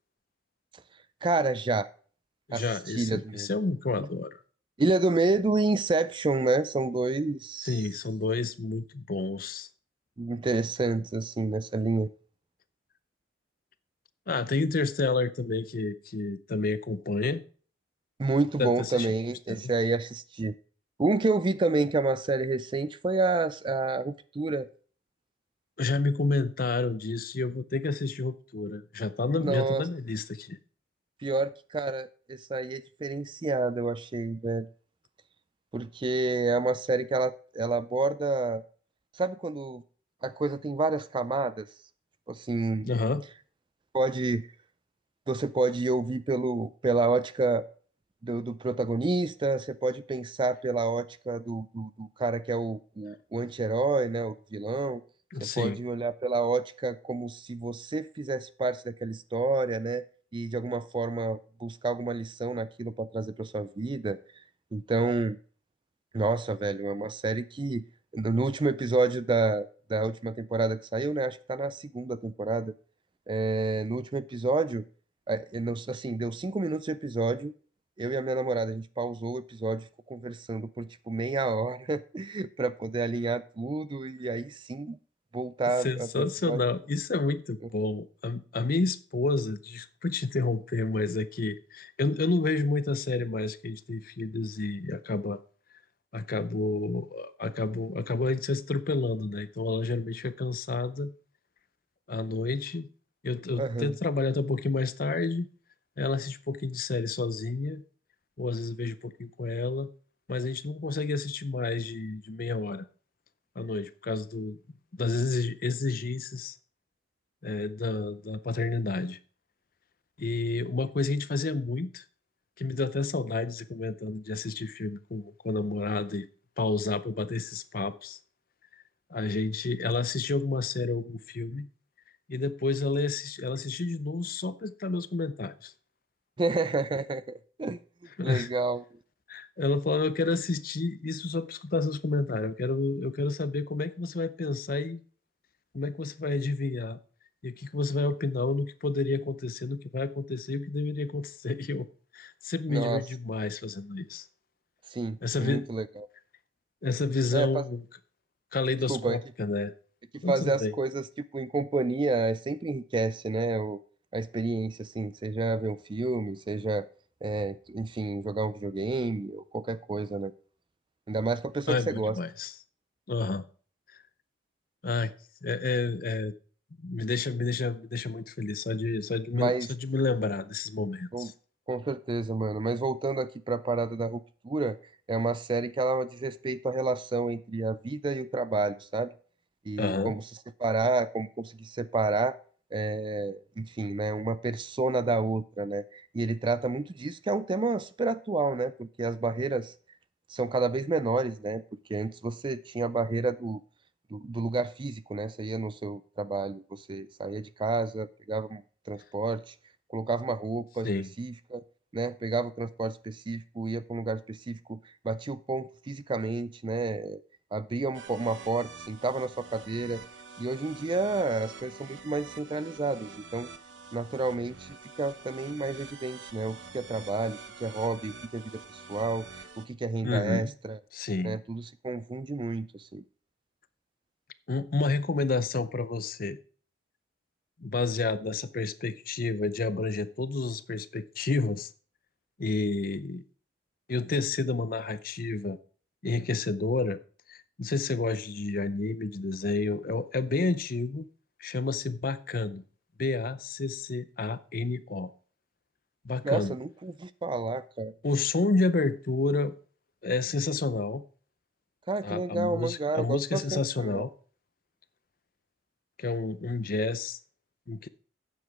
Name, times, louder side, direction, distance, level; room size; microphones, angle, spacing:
voice 1, 1.2-1.9 2.5-3.5 4.8-7.8 10.2-12.1 18.2-20.6 21.0-24.7 29.4-29.8 31.2-34.7 35.7-38.6 39.1-39.8 40.2-41.7 42.3-42.9 43.9-44.4 45.3-47.7 48.2-55.0 55.4-60.1 60.3-64.2 64.7-65.4 66.1-67.8 68.1-72.7 73.3-74.8 75.3-77.5 78.0-85.0 85.3-86.6 103.6-103.9 136.4-137.8 138.2-138.8 152.7-153.0 154.9-156.1 157.3-157.6 158.9-159.2 160.3-161.0 161.3-163.8 164.1-166.9 167.2-170.3 171.1-172.2 179.4-179.7 181.1-181.3 181.7-184.8 185.1-189.1 189.7-190.2 190.6-192.3 192.7-199.7 200.3-201.6 201.9-203.6 204.1-208.6 208.9-209.5 209.9-210.9 211.2-211.6 211.9-217.2 217.5-220.0 220.4-223.5 223.9-230.8 231.2-233.0 256.2-257.9 261.9-264.0, right 3 dB, 25° right, 0.3 m, -29 dB
voice 2, 2.5-4.4 7.6-9.7 14.3-17.4 18.6-19.1 19.5-19.7 25.8-30.6 42.9-43.2 55.3-55.8 85.8-95.4 96.1-101.1 102.1-102.9 103.2-105.5 106.0-107.8 108.4-109.9 110.3-112.9 113.6-114.6 115.0-116.6 117.4-119.2 120.2-122.0 122.6-126.3 126.6-128.2 129.1-131.7 132.3-135.7 138.2-138.5 139.3-145.0 145.7-147.0 147.4-151.9 152.1-154.3 155.2-155.7 156.8-157.8 158.5-159.7 160.2-160.7 171.7-172.5 173.1-173.5 174.8-175.1 175.4-176.3 176.8-181.3 189.8-190.1 210.8-211.1 230.0-230.5 230.9-231.4 234.5-236.4 237.6-241.7 242.4-243.2 243.9-245.6 246.0-247.0 247.3-251.0 251.4-252.6 253.0-255.1 256.0-256.5 258.0-259.5 260.0-261.0 262.0-264.1 266.0-267.2 267.7-267.9, left 3 dB, 45° left, 0.6 m, -30 dB
sound 1, 217.9-229.7, right 4 dB, 70° right, 0.9 m, -47 dB
9.2 x 7.2 x 4.8 m
head